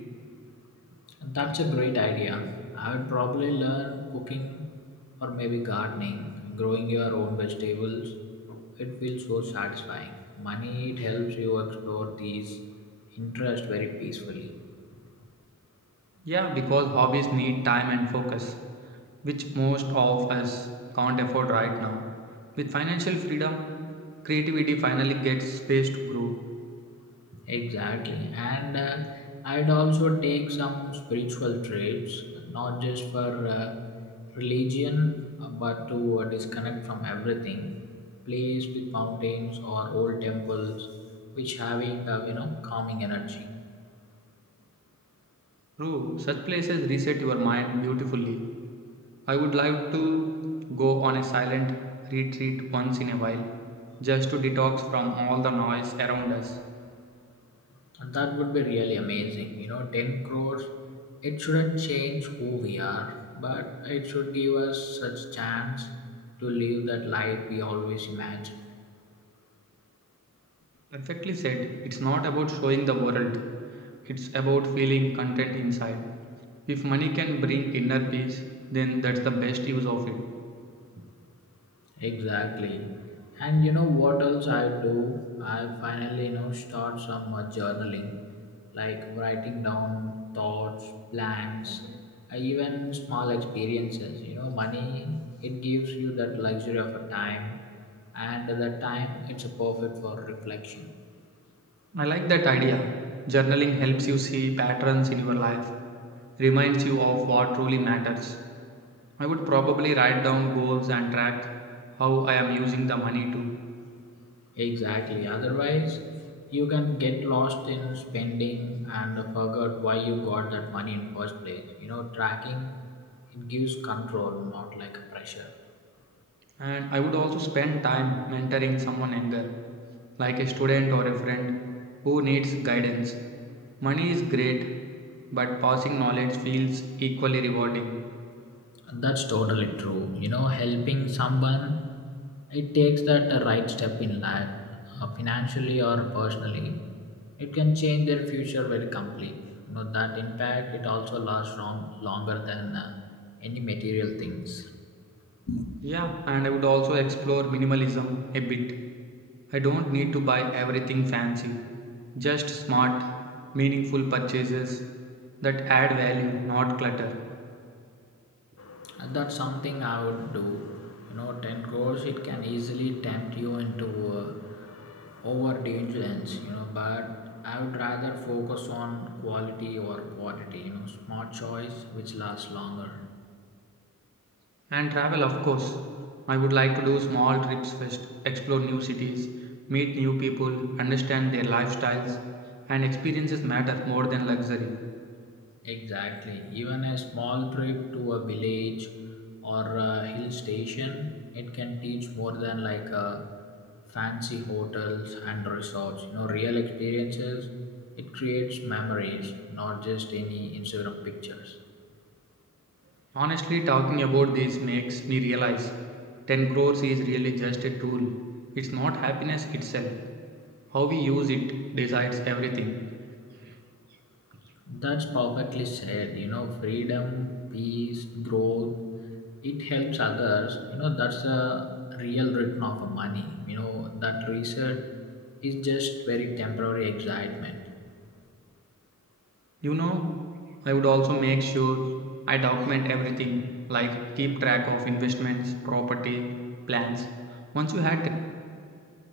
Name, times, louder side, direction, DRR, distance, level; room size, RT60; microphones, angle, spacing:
voice 1, 1.2-2.5 2.7-4.7 5.2-8.1 8.5-12.6 13.1-14.5 27.5-33.8 34.3-37.7 38.3-40.9 41.3-43.5 57.9-60.7 61.2-65.9 66.4-68.5 71.7-71.8 82.0-82.9 83.3-88.1 88.7-91.9 92.3-97.6 98.1-100.9 114.6-116.0 116.5-122.7 123.3-125.5 138.8-141.9 142.5-144.5 144.9-146.8 147.4-149.4 149.7-152.9 153.4-154.7 155.5-155.6 168.6-183.1 195.6-198.9 199.4-203.3 203.9-207.5 208.0-211.6 224.7-228.8 229.4-234.8 235.4-237.6, left 3 dB, 75° left, 9 dB, 0.7 m, -29 dB
voice 2, 16.2-18.5 19.2-20.7 20.9-22.0 22.6-23.6 24.2-26.3 45.8-48.4 49.3-50.3 50.7-51.7 52.1-53.5 54.0-56.5 70.9-73.3 74.1-76.0 76.7-78.4 78.7-80.2 91.7-92.0 101.9-102.9 103.3-105.6 106.4-108.3 109.2-111.4 112.0-113.5 126.6-129.5 130.2-131.5 132.0-133.1 133.8-134.6 135.3-137.9 155.8-158.6 159.5-161.6 162.1-163.1 163.5-164.8 165.4-167.1 184.7-185.8 186.3-188.0 188.2-189.3 189.7-192.2 192.7-194.7 213.1-215.7 216.3-218.1 218.6-219.9 220.7-221.4 221.7-222.8 239.6-240.0 240.6-241.8 242.3-243.4 243.7-246.3 246.7-247.1 247.5-248.1, right 2 dB, 50° right, 7 dB, 0.7 m, -25 dB
8.1 x 6.3 x 6.6 m, 2.3 s
head